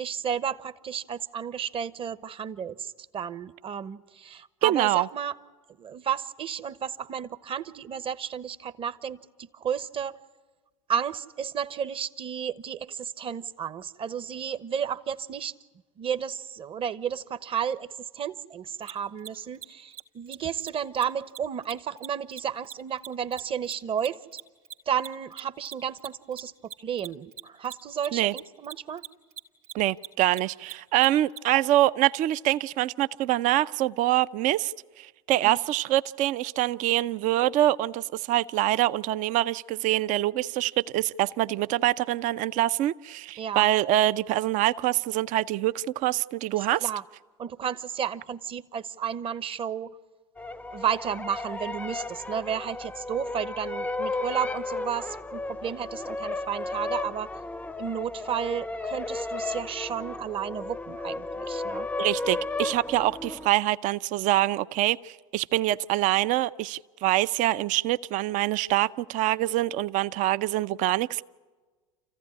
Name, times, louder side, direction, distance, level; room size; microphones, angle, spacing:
voice 1, 0.0-5.3 5.8-10.2 10.9-15.5 16.0-24.2 24.9-26.5 26.8-29.0 35.4-35.6 43.4-43.7 46.5-47.0 47.4-49.9 50.7-57.3 57.8-61.9, right 8 dB, 30° right, 1.0 m, -32 dB
voice 2, 4.6-5.1 28.1-28.3 29.7-34.7 35.0-46.9 62.0-71.2, right 15 dB, 50° right, 0.6 m, -25 dB
Mechanisms, 18.8-18.9 19.2-19.3 19.5-19.7 19.9-20.0 20.3-20.4 20.6-20.7 20.9-21.0 21.3-24.1 24.3-31.4, right 11 dB, 80° right, 2.1 m, -40 dB
sound 1, 50.4-63.5, left 3 dB, 5° left, 0.7 m, -34 dB
29.0 x 15.0 x 9.8 m
hypercardioid pair, 95°, 17 cm